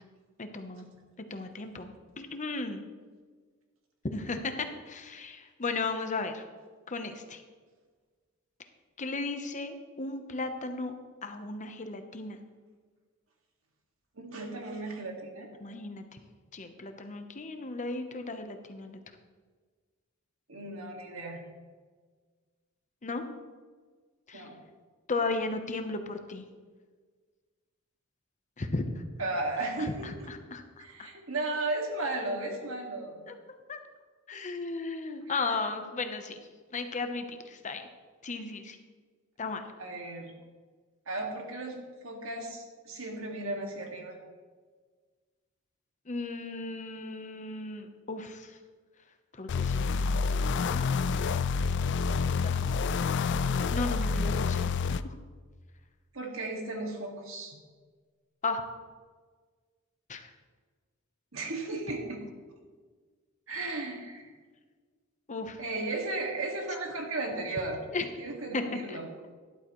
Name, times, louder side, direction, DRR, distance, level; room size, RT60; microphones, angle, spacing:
voice 1, 0.4-0.9 1.3-2.8 4.1-6.4 6.9-7.4 9.0-10.9 11.2-12.4 15.6-16.2 16.5-19.0 23.0-23.2 24.3-24.5 25.1-26.5 28.6-28.8 29.8-31.1 33.3-33.4 33.7-33.8 34.3-36.4 36.7-37.8 38.2-38.8 39.4-39.6 46.1-48.5 49.4-51.4 52.4-52.7 53.3-55.1 58.4-58.6 60.1-60.3 65.3-65.6 67.9-68.1 68.5-69.0, left 3 dB, 35° left, 7 dB, 0.9 m, -35 dB
voice 2, 14.2-15.5 20.5-21.4 24.3-24.6 29.2-30.3 30.8-33.2 35.2-35.5 39.8-40.3 41.1-44.2 56.1-57.6 61.3-62.2 63.5-64.3 65.6-67.8 68.2-69.1, right 2 dB, 75° right, 1 dB, 2.0 m, -35 dB
sound 1, 49.5-55.0, left 5 dB, 60° left, 0.4 m, -28 dB
12.5 x 11.5 x 3.1 m, 1.5 s
head